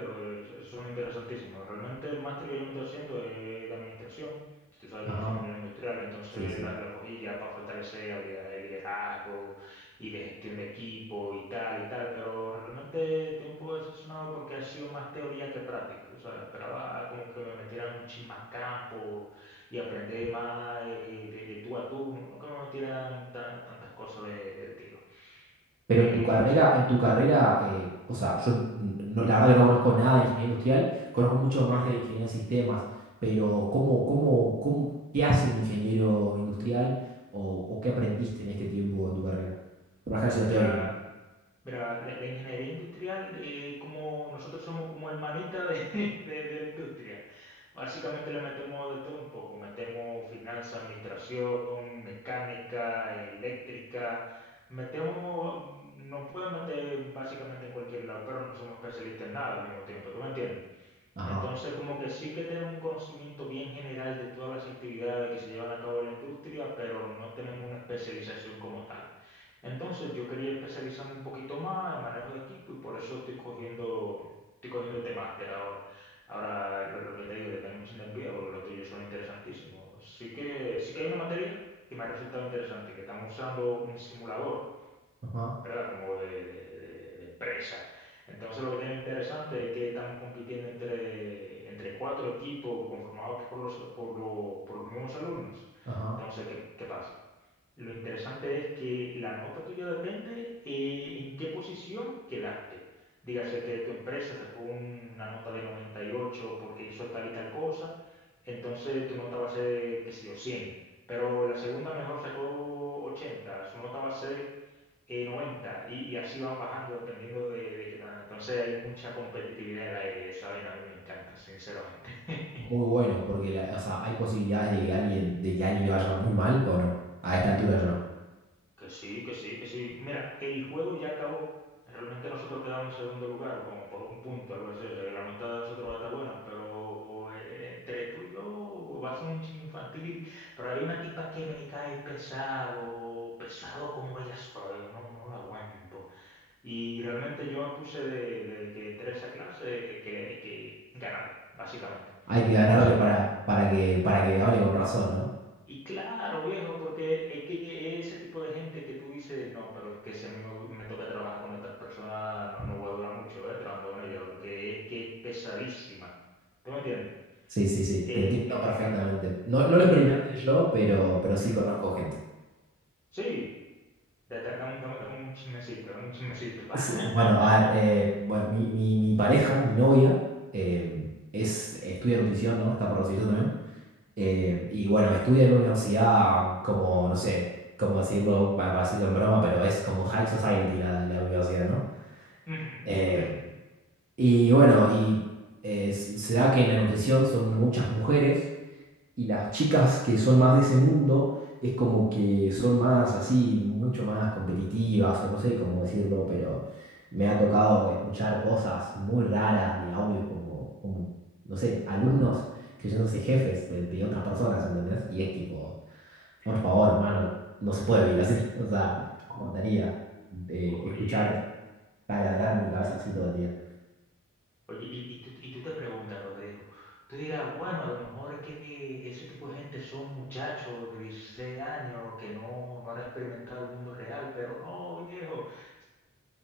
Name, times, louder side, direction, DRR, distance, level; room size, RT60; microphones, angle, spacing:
voice 1, 0.0-4.4 4.8-25.5 25.9-26.5 31.7-31.9 40.5-41.0 41.6-60.9 61.2-74.3 74.6-81.6 81.9-84.6 85.6-97.1 97.8-102.8 103.2-110.7 111.1-114.4 115.1-122.4 128.8-131.5 131.9-151.3 151.6-152.1 152.5-153.2 154.1-154.2 155.7-166.1 166.6-167.1 168.0-168.9 169.7-170.2 171.4-171.6 173.1-173.5 174.3-177.5 184.5-184.7 192.5-193.4 219.3-219.6 220.6-221.5 224.7-235.8, left 1 dB, 10° left, -8 dB, 0.6 m, -38 dB
voice 2, 6.4-6.7 25.9-30.8 31.1-32.8 33.2-34.9 35.1-36.9 37.3-39.5 40.1-40.9 61.2-61.4 85.3-85.5 95.9-96.2 122.7-126.9 127.2-127.9 152.3-155.3 167.5-172.1 176.7-176.9 177.1-180.1 180.5-181.1 181.3-183.5 184.2-187.4 187.8-191.8 192.9-193.2 194.2-195.2 195.6-198.4 199.2-201.2 201.6-206.6 207.1-211.0 211.5-212.4 212.8-215.7 216.5-217.3 217.6-218.9 219.4-219.9 220.3-220.7 221.1-221.3 222.1-223.5, right 1 dB, 35° right, -4 dB, 0.4 m, -25 dB
2.6 x 2.1 x 2.8 m, 1.1 s
head